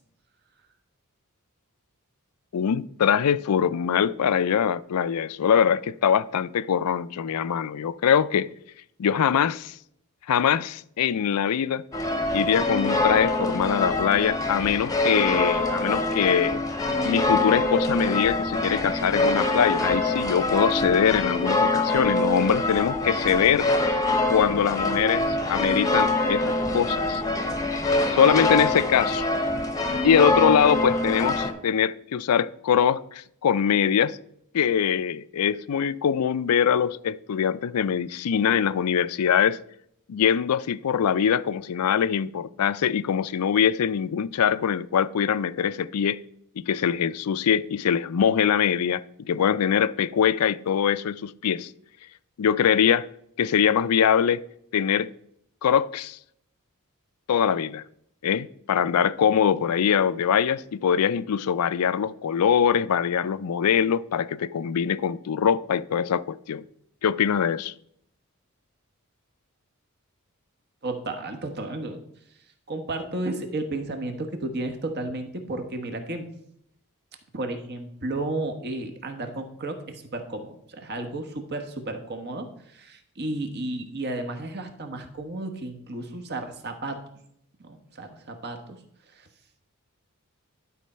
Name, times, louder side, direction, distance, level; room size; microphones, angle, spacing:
voice 1, 2.5-8.5 9.0-9.7 10.3-11.8 12.3-16.6 17.0-23.8 24.3-27.2 28.1-29.3 30.0-34.2 34.5-39.6 40.1-46.2 46.6-51.7 52.4-53.1 53.4-54.4 54.7-55.1 55.6-56.2 57.3-57.8 58.2-66.6 67.0-67.7, left 8 dB, 90° left, 0.4 m, -23 dB
sound 1, 11.9-31.5, left 2 dB, 15° left, 0.8 m, -25 dB
voice 2, 70.8-72.0 72.7-76.3 77.3-87.0 87.6-88.8 89.1-89.3, right 2 dB, 50° right, 1.2 m, -33 dB
11.5 x 4.2 x 5.5 m
head